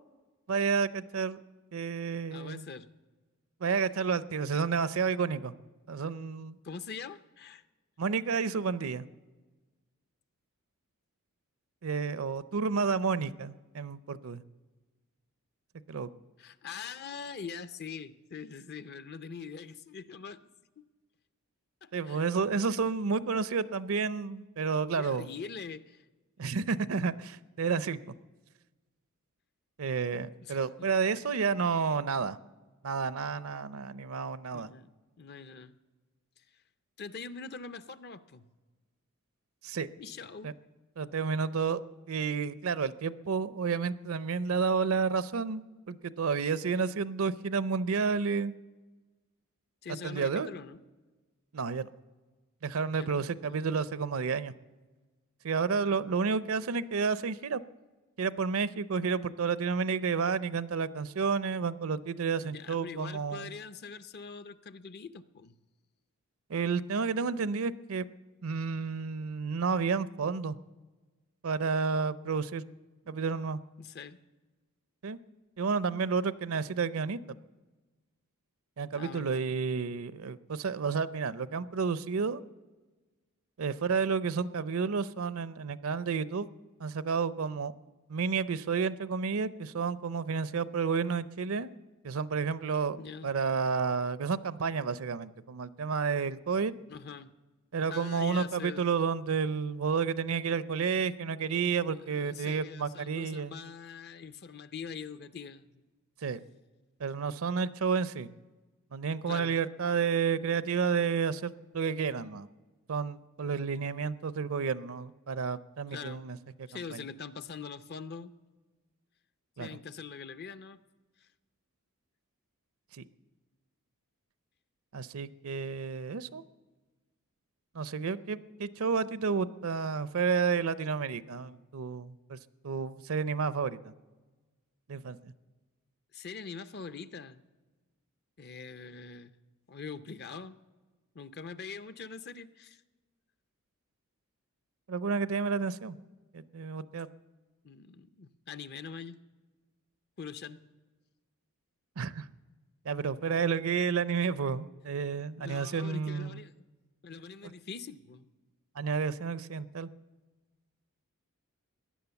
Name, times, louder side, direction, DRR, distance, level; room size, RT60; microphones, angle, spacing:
voice 1, 0.5-1.4 1.7-2.6 3.6-5.5 5.9-6.6 8.0-9.1 11.8-14.4 15.9-16.1 21.9-25.3 26.4-28.0 29.8-32.4 32.8-34.7 39.6-39.9 40.4-40.5 41.0-41.8 42.1-48.5 50.0-50.5 51.5-51.9 52.6-54.5 55.4-57.6 58.2-63.5 66.5-68.1 68.4-70.6 71.4-72.6 73.1-73.6 75.0-75.2 75.6-77.2 78.8-82.4 83.6-86.5 86.8-87.7 88.1-91.7 92.0-93.0 93.2-96.7 97.7-103.5 106.2-106.4 107.0-108.3 108.9-112.5 112.9-117.0 119.6-119.7 122.9-123.0 124.9-126.4 127.7-132.4 132.6-133.9 134.9-135.3 144.9-146.0 146.3-147.1 152.0-152.3 152.8-156.4 158.8-159.9, right 5 dB, 65° right, 16 dB, 0.5 m, -31 dB
voice 2, 2.3-2.9 6.6-7.6 16.4-20.4 21.8-22.2 25.0-26.1 27.7-27.8 30.1-30.6 31.0-31.4 34.5-34.9 35.2-35.8 36.4-36.6 37.0-38.5 40.0-40.5 49.8-50.8 53.0-53.2 53.5-53.7 62.4-65.6 73.0-73.2 73.8-74.2 78.9-79.3 92.9-93.3 96.9-97.3 97.9-98.9 102.0-105.8 109.3-109.6 115.9-116.2 116.7-118.3 119.6-120.8 121.2-121.3 136.1-137.4 138.4-139.3 139.7-140.6 141.1-142.8 147.6-149.2 150.2-150.6 153.3-153.4 155.4-156.5 157.0-158.3, left 5 dB, 45° left, 13 dB, 0.6 m, -43 dB
17.5 x 11.0 x 7.0 m, 1.3 s
head